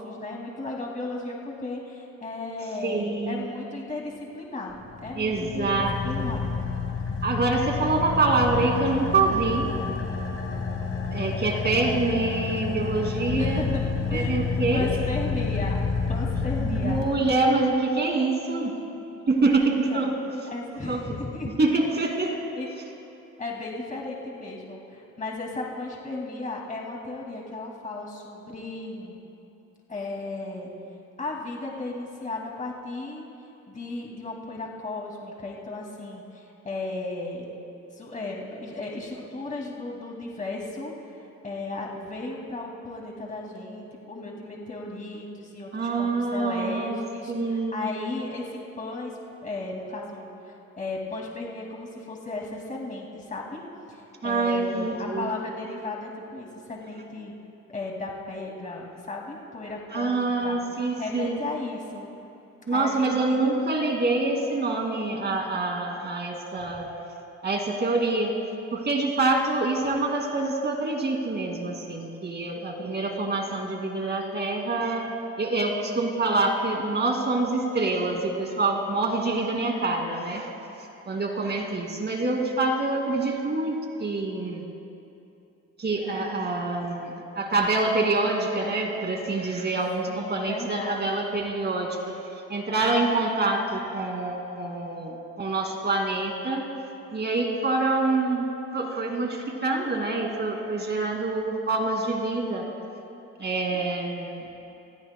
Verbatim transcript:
né? Muito legal biologia porque é, é muito interdisciplinar. É muito Exato. Interdisciplinar. Agora você falou uma palavra aí que eu nunca ouvi, é, que é permebiologia, panspermia. Panspermia. Mulher, mas o que, que é isso? É bem diferente mesmo. Mas essa panspermia é uma teoria que ela fala sobre é, a vida ter iniciado a partir de, de uma poeira cósmica. Então, assim, é, é, é, estruturas do, do universo é, veio para o planeta da gente por meio de meteoritos e outros corpos ah, celestes. Sim. Aí, esse pães, é, no caso, é, panspermia é como se fosse essa semente, sabe? É, a palavra derivada é tipo isso, semente é, da pedra, sabe? Poeira cósmica. Ah, sim, sim. Remete a isso. Nossa, mas eu nunca liguei esse nome a, a, a, essa, a essa teoria. Porque, de fato, isso é uma das coisas que eu acredito mesmo, assim. Que a primeira formação de vida da Terra... Eu, eu costumo falar que nós somos estrelas e o pessoal morre de rir da minha cara, né? Quando eu comento isso. Mas eu, de fato, eu acredito muito que, que a, a, a tabela periódica, né, por assim dizer, alguns componentes da tabela periódica entraram em contato com, com, com o nosso planeta e aí foram, foi modificando, né, e foi, foi gerando formas de vida. É,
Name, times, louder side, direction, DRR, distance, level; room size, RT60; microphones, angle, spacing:
voice 1, 0.0-4.8 5.0-5.7 6.0-6.5 13.4-13.8 14.1-14.4 14.7-17.0 19.6-21.6 22.5-22.7 23.4-29.2 29.9-30.7 31.2-33.2 33.7-37.5 37.9-40.9 41.4-49.1 49.4-50.3 50.8-53.6 53.9-57.3 57.7-60.6 61.0-62.1 62.7-63.4 66.6-66.8 90.1-91.3, left 2 dB, 25° left, -2 dB, 2.3 m, -35 dB
voice 2, 2.8-3.5 5.2-6.3 7.2-9.7 11.1-13.6 14.1-14.9 16.6-18.7 19.3-20.2 20.9-21.2 21.6-22.4 45.7-47.0 47.3-47.9 54.2-55.3 59.9-61.4 62.7-66.9 67.4-68.3 68.7-80.5 81.1-84.6 85.8-92.2 92.5-96.7 97.1-98.5 98.7-102.7 103.4-104.4, right 3 dB, 35° right, 2 dB, 2.3 m, -26 dB
Car / Idling, 4.7-17.7, left 5 dB, 50° left, 3.7 m, -29 dB
26.5 x 16.0 x 2.2 m, 2.8 s
cardioid pair, 90°, 30 cm